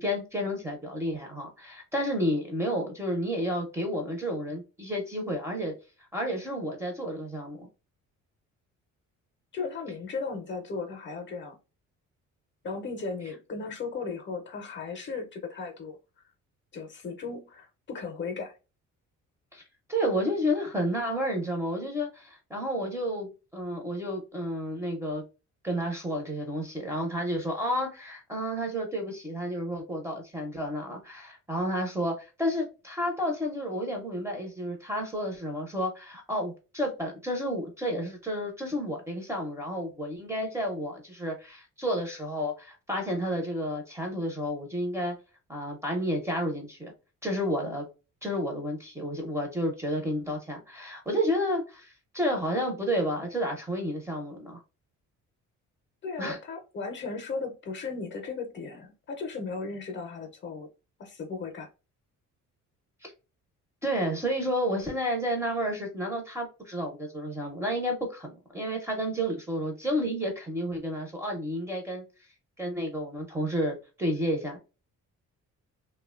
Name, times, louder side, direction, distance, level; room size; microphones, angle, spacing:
voice 1, 0.0-5.7 6.1-7.7 19.5-19.6 19.9-25.2 25.6-45.2 45.5-46.9 47.2-47.9 48.2-54.6 56.2-56.4 63.0-63.1 63.8-72.0 72.6-74.6, equal, 10° right, 0.5 m, -31 dB
voice 2, 9.5-11.6 12.6-16.0 16.7-18.6 56.0-60.7 61.0-61.7, left 4 dB, 40° left, 0.5 m, -36 dB
2.7 x 2.1 x 2.3 m
cardioid pair, 140°, 30 cm